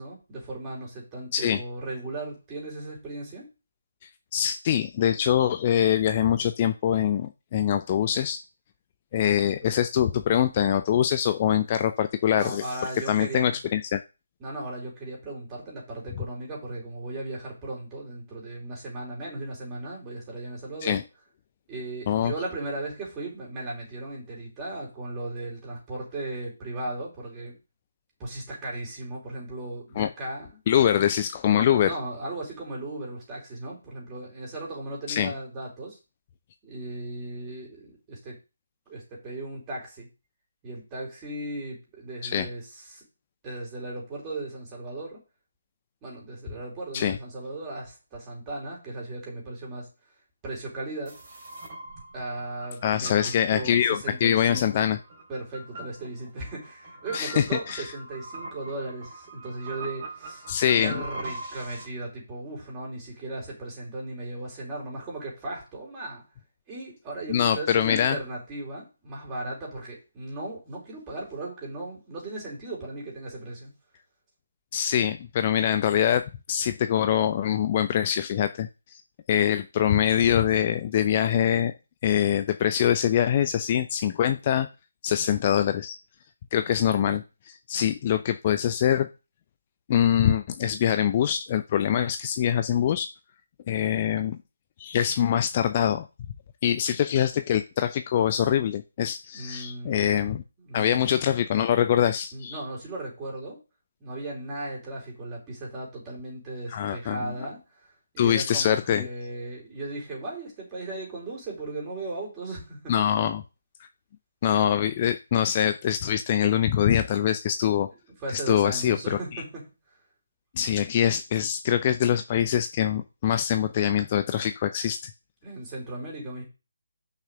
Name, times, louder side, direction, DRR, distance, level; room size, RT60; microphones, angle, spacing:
voice 1, 0.0-3.4 9.4-9.7 12.3-13.6 14.4-21.0 21.7-27.6 28.2-30.6 31.6-36.0 36.6-38.4 38.9-40.1 40.6-43.0 43.4-45.2 46.0-49.9 50.4-51.2 52.1-54.6 55.3-66.2 66.7-73.7 99.3-101.0 102.3-103.6 104.0-107.6 108.1-112.9 118.2-119.6 125.4-126.4, right 2 dB, 20° right, -3 dB, 4.3 m, -36 dB
voice 2, 4.3-8.4 9.1-12.6 13.1-14.0 20.8-21.0 22.1-22.3 30.0-30.1 30.7-31.9 35.1-35.3 42.2-42.5 46.9-47.2 52.8-55.0 57.1-57.9 60.5-61.0 67.3-68.2 74.7-76.2 76.5-79.0 79.3-81.7 82.0-84.7 85.0-86.0 86.5-89.1 89.9-93.1 93.7-94.4 94.8-96.1 96.6-100.4 100.7-102.6 106.7-107.3 108.2-109.1 112.9-113.4 114.4-117.9 118.3-119.4 120.5-125.0, left 10 dB, 30° left, 9 dB, 0.6 m, -24 dB
sound 1, 51.1-61.9, right 2 dB, 35° right, 3.1 m, -42 dB
6.0 x 5.8 x 6.7 m, 0.29 s
figure-of-eight pair, 150°, 0 cm